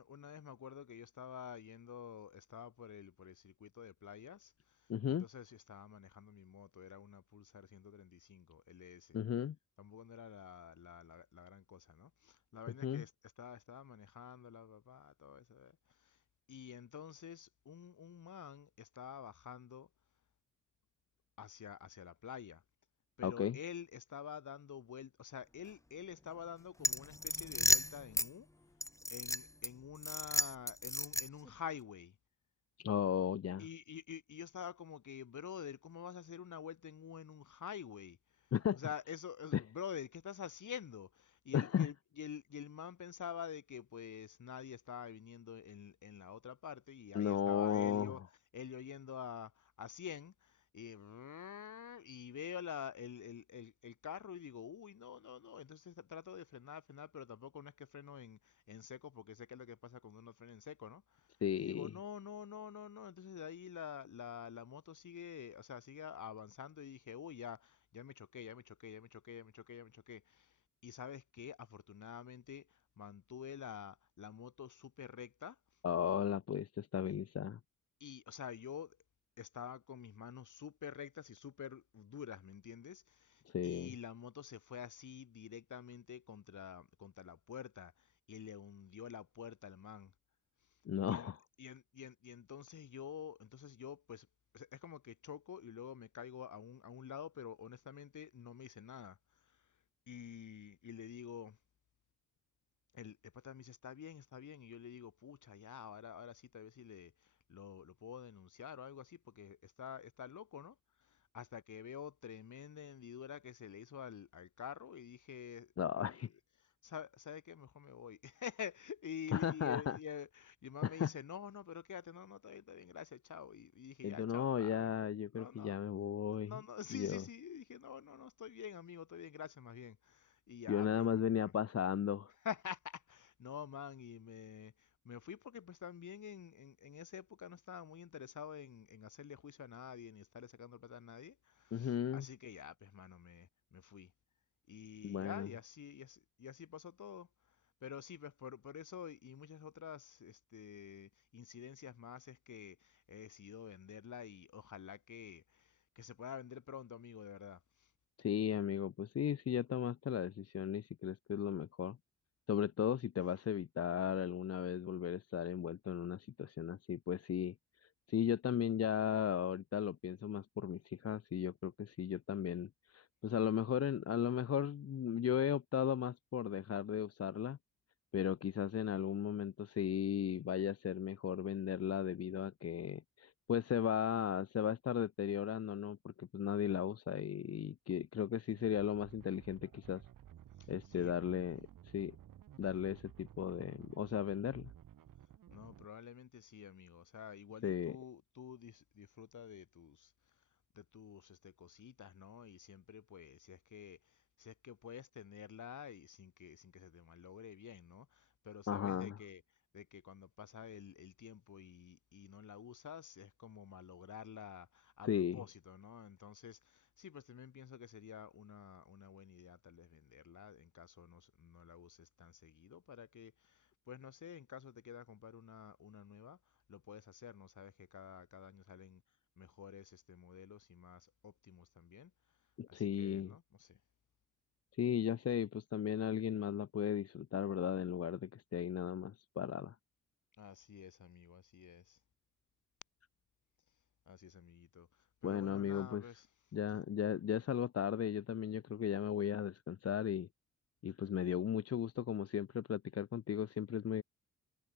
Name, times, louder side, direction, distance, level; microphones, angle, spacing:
voice 1, 0.0-9.2 9.8-13.1 13.4-16.2 16.5-19.9 21.4-22.6 23.2-28.5 29.1-32.1 33.6-38.5 38.7-48.2 48.5-61.3 61.6-70.6 70.8-75.6 78.0-79.0 79.4-90.1 91.1-91.3 91.6-94.3 94.5-99.2 99.5-99.6 100.1-101.6 102.9-115.7 116.0-116.3 116.6-124.9 125.3-125.8 126.5-131.1 131.4-131.5 132.4-144.1 144.7-147.3 147.8-157.9 190.6-190.7 190.9-191.1 195.5-200.1 200.7-209.4 209.7-226.4 226.7-229.0 229.4-232.1 232.7-233.8 240.4-242.0 244.1-244.9 245.2-246.3, left 8 dB, 65° left, 4.7 m, -49 dB
voice 2, 4.9-5.2 9.1-9.6 12.8-13.0 23.2-23.6 32.8-33.6 38.5-38.8 39.5-39.6 41.5-41.9 47.1-48.1 61.4-61.9 75.8-77.6 83.5-83.9 90.9-91.4 115.8-116.3 119.3-120.0 120.8-121.1 124.0-126.5 126.9-127.2 130.7-132.3 141.7-142.3 145.0-145.5 158.2-162.0 162.5-167.5 168.1-177.6 178.1-190.0 190.7-191.7 191.9-192.1 192.6-194.7 197.6-198.0 208.7-209.2 215.0-215.4 232.6-233.3 234.8-239.7 245.2-246.0 246.5-250.3 250.8-254.0, left 9 dB, 50° left, 0.7 m, -36 dB
sound 1, 26.8-28.3 28.8-29.7 30.0-31.5, left 2 dB, 10° left, 0.8 m, -33 dB
sound 2, 188.5-195.8, right 11 dB, 85° right, 4.2 m, -57 dB
cardioid pair, 85°, 32 cm